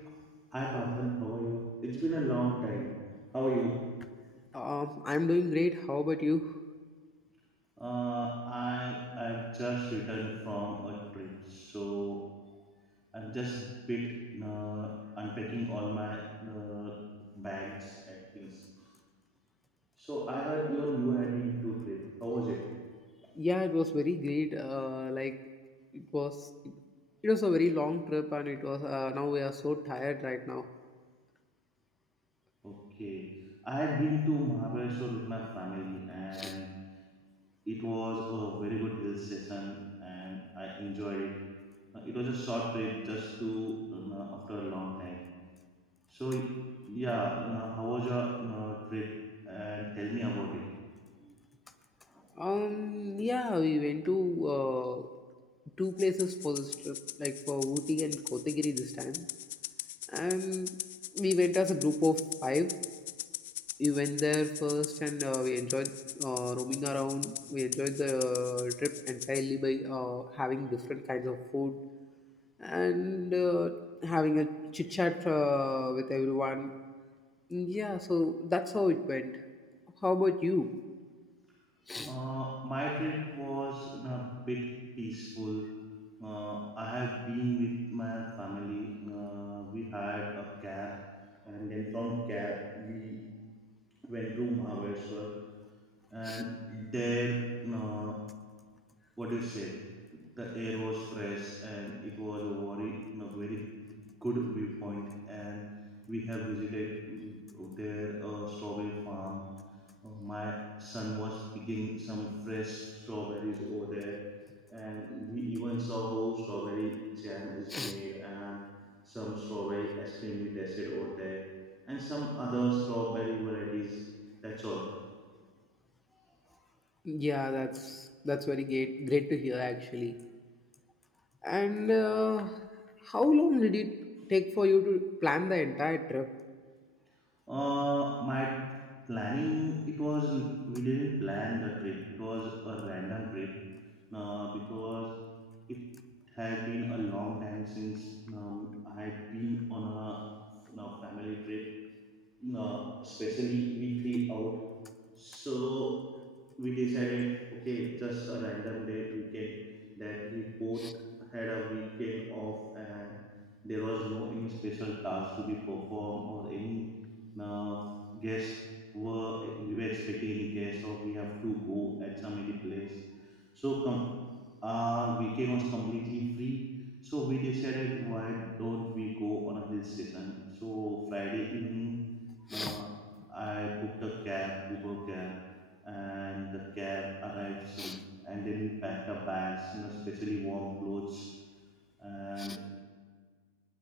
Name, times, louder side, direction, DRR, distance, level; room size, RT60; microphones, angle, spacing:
voice 1, 0.5-2.9 3.3-3.8 7.8-12.2 13.1-17.0 17.3-18.9 20.0-22.7 23.2-23.3 32.6-33.2 33.6-36.7 37.7-41.4 41.9-45.2 46.1-46.5 46.9-49.1 49.5-50.6 51.2-51.3 52.1-52.3 82.0-84.7 85.0-85.7 86.2-91.0 91.4-93.2 94.0-95.3 96.1-98.2 99.2-99.7 100.4-103.6 103.9-105.6 106.1-109.4 110.0-114.2 114.7-118.6 119.0-121.4 121.9-124.0 124.4-124.9 137.5-138.6 139.1-143.5 144.1-145.1 145.7-145.8 146.3-150.2 150.7-151.7 152.4-154.6 155.2-156.0 156.6-159.6 160.0-160.9 161.2-163.1 163.6-166.9 167.3-167.9 168.1-168.6 168.9-174.0 174.6-176.7 177.0-182.0 182.5-182.9 183.3-185.4 185.8-188.0 188.2-191.3 192.0-192.6, right 1 dB, 5° right, -4 dB, 2.6 m, -36 dB
voice 2, 4.5-6.5 23.4-25.4 25.9-26.4 26.6-26.7 27.2-30.7 36.3-36.6 52.4-55.1 55.8-59.3 60.1-60.7 61.1-62.7 63.8-71.8 72.6-73.7 74.0-76.7 77.5-79.3 80.0-80.7 81.9-82.1 96.3-96.4 117.7-118.0 127.0-130.2 131.4-132.6 133.0-133.9 134.3-136.3 160.8-160.9 182.5-182.8 187.8-188.0 192.4-192.6, left 3 dB, 10° left, 11 dB, 0.7 m, -31 dB
Rattle (instrument), 56.0-69.5, left 16 dB, 55° left, 0.4 m, -40 dB
21.0 x 19.5 x 2.6 m, 1.6 s
figure-of-eight pair, 90°, 0 cm